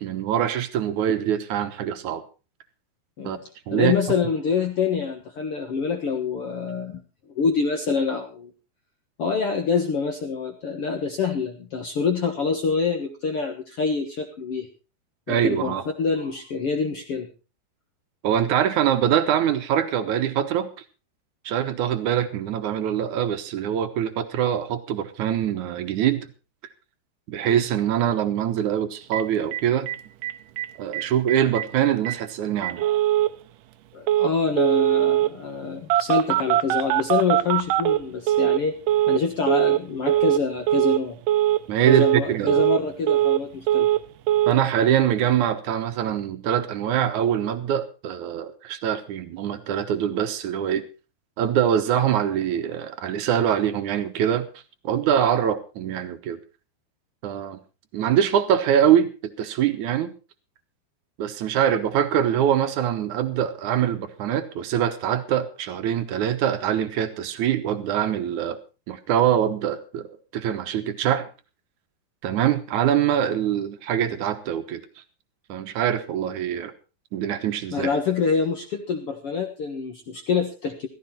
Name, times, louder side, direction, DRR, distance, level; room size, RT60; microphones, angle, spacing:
voice 1, 0.0-2.2 3.2-3.4 3.7-3.9 15.3-15.8 18.2-20.7 21.5-26.3 27.3-29.9 30.8-32.8 41.7-42.6 44.5-50.8 51.4-54.5 54.8-56.4 57.2-57.6 57.9-60.1 61.2-68.6 68.9-70.1 70.3-71.3 72.2-74.8 75.5-76.7 77.1-77.9, right 9 dB, 65° right, 8 dB, 1.9 m, -23 dB
voice 2, 3.7-7.0 7.3-8.5 9.2-14.7 15.3-17.3 33.9-38.7 39.1-41.2 41.8-43.9 77.7-80.9, left 5 dB, 70° left, 4 dB, 1.3 m, -26 dB
Telephone, 29.1-29.2 29.5-29.6 29.9-30.0 30.2-30.7 30.9-31.0 31.3-31.7 32.1-32.2 32.6-33.3 34.1-34.3 34.6-35.3 35.9-38.6 38.9-39.2 39.5-39.8 40.1-40.4 40.7-41.0 41.3-41.6 41.9-42.2 42.5-43.4 43.7-44.0 44.3-44.5, right 13 dB, 90° right, 1.8 m, -21 dB
15.0 x 15.0 x 4.2 m, 0.33 s
omnidirectional pair, 4.9 m